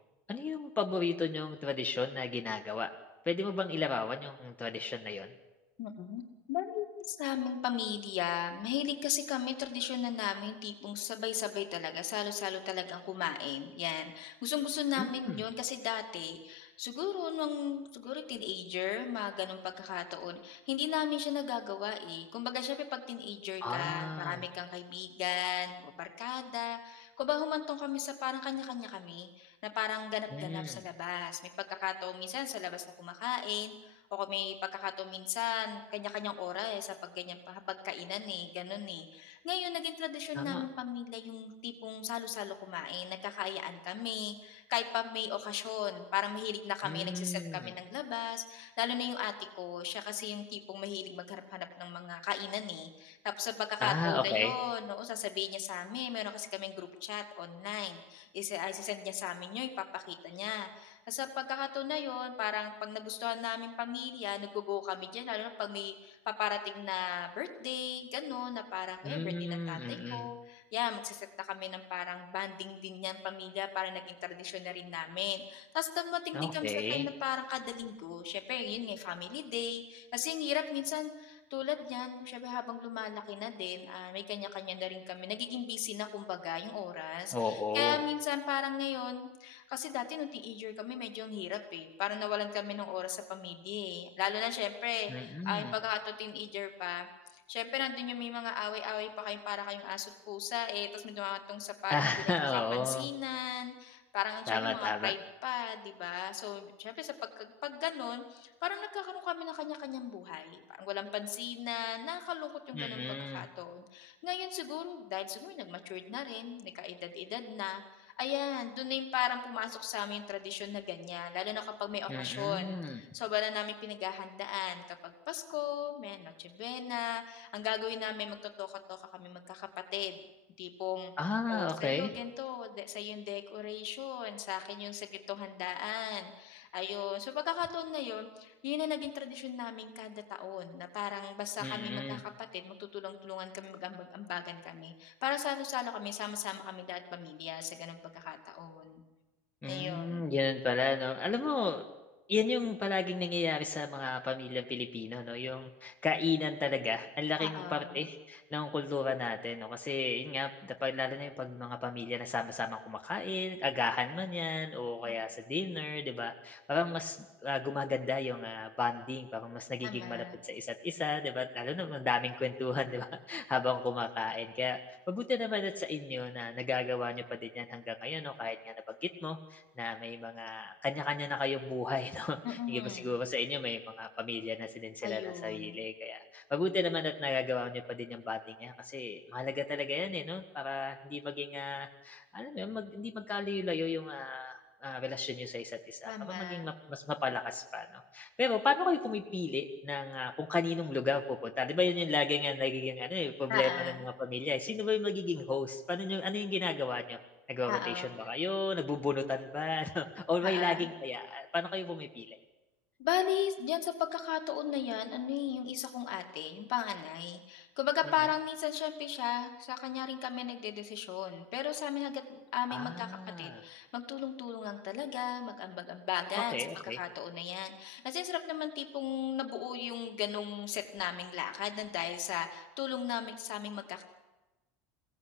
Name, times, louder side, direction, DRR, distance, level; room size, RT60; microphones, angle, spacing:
voice 1, 0.3-2.9 3.3-5.3 15.0-15.4 23.6-24.4 30.3-30.8 40.3-40.6 46.8-47.7 53.8-54.5 69.0-70.3 76.3-77.1 87.3-88.0 95.1-95.7 101.9-103.1 104.5-105.1 112.7-113.5 122.1-123.0 131.2-132.1 141.6-142.2 149.6-151.9 152.3-174.8 175.1-207.2 207.5-212.4 222.7-223.6 226.4-227.0, left 4 dB, 20° left, 4 dB, 1.8 m, -34 dB
voice 2, 5.8-97.1 97.5-130.2 130.6-131.1 131.5-149.0 149.6-150.3 157.4-158.0 165.0-165.1 169.8-170.4 182.4-183.1 185.0-185.8 196.0-196.7 203.5-204.0 207.7-208.1 210.4-210.9 213.0-234.0, left 12 dB, 65° left, 5 dB, 2.4 m, -37 dB
22.5 x 17.0 x 8.4 m, 1.1 s
hypercardioid pair, 95°, 9 cm